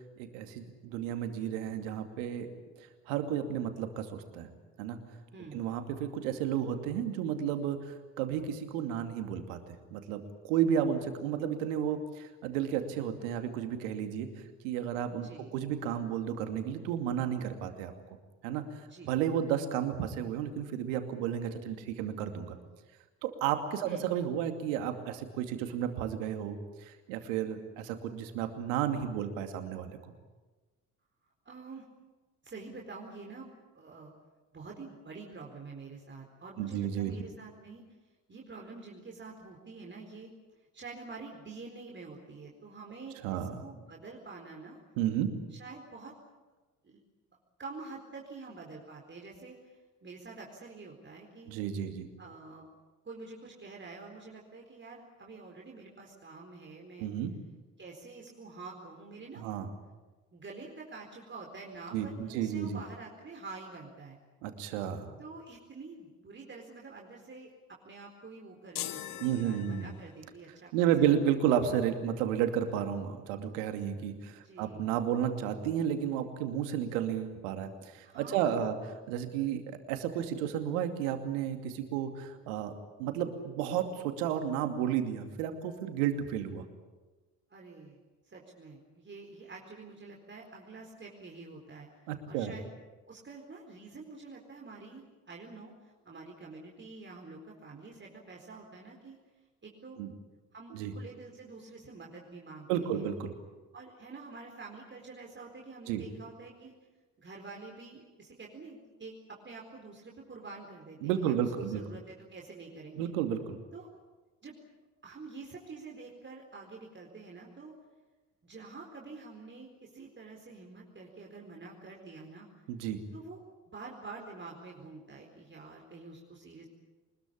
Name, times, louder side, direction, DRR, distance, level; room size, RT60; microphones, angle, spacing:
voice 1, 0.2-2.5 3.1-4.5 4.8-5.0 5.5-14.3 14.6-17.9 18.4-18.6 19.1-22.6 23.2-29.9 36.6-37.1 43.2-43.6 45.0-45.3 51.5-52.1 57.0-57.3 59.3-59.7 61.9-62.8 64.4-65.1 69.2-69.9 70.7-79.6 79.9-82.7 83.0-86.6 92.1-92.5 100.0-100.1 100.7-100.9 102.7-103.3 105.9-106.0 111.0-111.8 113.0-113.6 122.7-123.0, right 9 dB, 75° right, 7 dB, 2.6 m, -32 dB
voice 2, 5.3-5.7 15.1-15.5 18.9-19.1 23.8-24.0 31.4-31.8 32.4-33.5 33.7-34.1 34.5-37.8 38.3-40.3 40.7-44.8 45.5-46.1 46.8-47.0 47.6-49.7 50.0-51.5 52.2-52.7 53.0-57.1 57.8-59.4 60.3-64.2 65.2-67.5 67.8-71.1 74.4-74.9 78.0-78.7 87.5-88.0 88.3-92.7 93.1-99.2 99.6-100.0 100.5-103.1 103.7-106.7 107.2-113.1 113.7-113.9 114.4-114.5 115.0-117.7 118.4-122.6 123.1-123.4 123.7-126.7, right 3 dB, 30° right, 0 dB, 4.3 m, -47 dB
sound 1, 68.8-70.3, left 13 dB, 55° left, 1.5 m, -41 dB
24.5 x 21.0 x 8.6 m, 1.2 s
hypercardioid pair, 60°, 39 cm